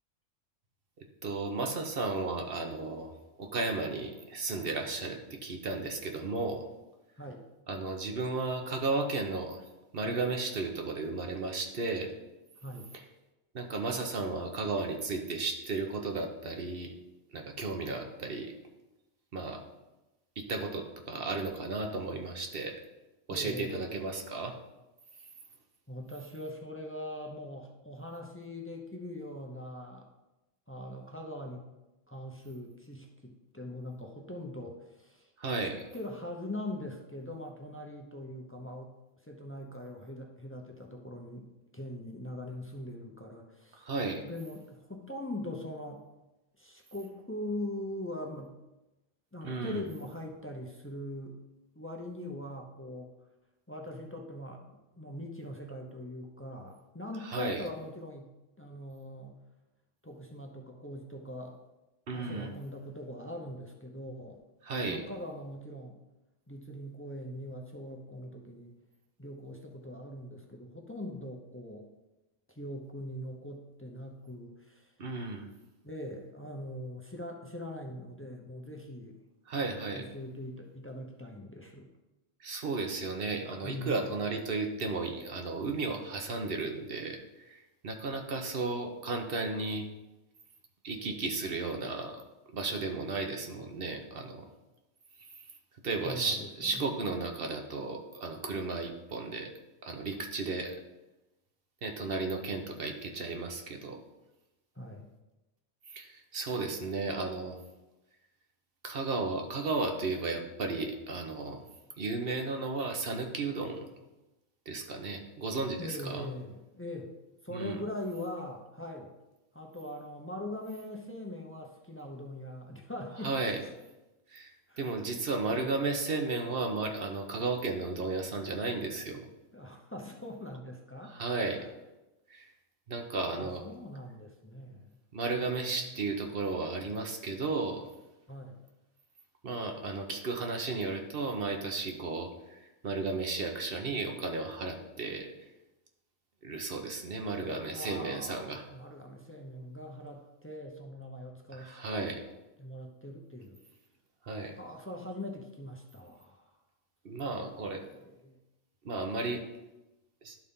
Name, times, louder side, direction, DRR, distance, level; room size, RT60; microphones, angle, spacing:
voice 1, 1.2-3.1 3.4-6.7 7.7-9.6 9.9-12.1 13.5-16.9 17.3-18.5 19.3-19.6 20.4-22.8 23.3-24.6 35.4-35.8 43.8-44.2 49.4-49.8 57.2-57.6 62.1-62.5 64.6-65.0 75.0-75.5 79.5-80.1 82.4-87.2 87.5-89.9 90.8-92.2 92.5-94.5 95.8-99.5 99.8-100.7 101.8-104.0 105.9-107.6 108.8-111.6 112.0-113.9 114.7-116.3 117.5-117.8 123.2-123.6 124.3-129.3 131.1-131.6 132.3-132.5 132.9-133.6 135.1-137.8 139.4-145.3 146.4-148.6 151.5-152.2 154.2-154.5 157.0-157.9 158.8-159.4 160.2-160.4, right 3 dB, 50° right, 3 dB, 1.1 m, -34 dB
voice 2, 12.6-12.9 23.3-23.9 25.9-30.1 30.7-31.6 32.1-35.3 35.9-38.9 39.2-43.9 44.2-46.0 46.6-48.5 49.3-51.4 51.8-53.1 53.7-58.3 58.6-59.4 60.0-61.6 62.1-64.4 64.9-66.0 66.5-68.7 69.2-71.9 72.5-74.9 75.8-79.2 79.9-81.9 83.6-84.1 96.0-97.1 104.7-105.1 115.8-117.1 117.4-119.1 119.5-123.3 124.7-124.9 125.5-125.8 129.5-131.7 133.3-135.0 135.4-136.1 138.3-138.6 147.7-151.8 152.6-153.6 154.5-156.5 157.7-158.4, left 1 dB, 15° left, 1 dB, 0.6 m, -42 dB
11.5 x 4.1 x 3.7 m, 1.0 s
omnidirectional pair, 1.3 m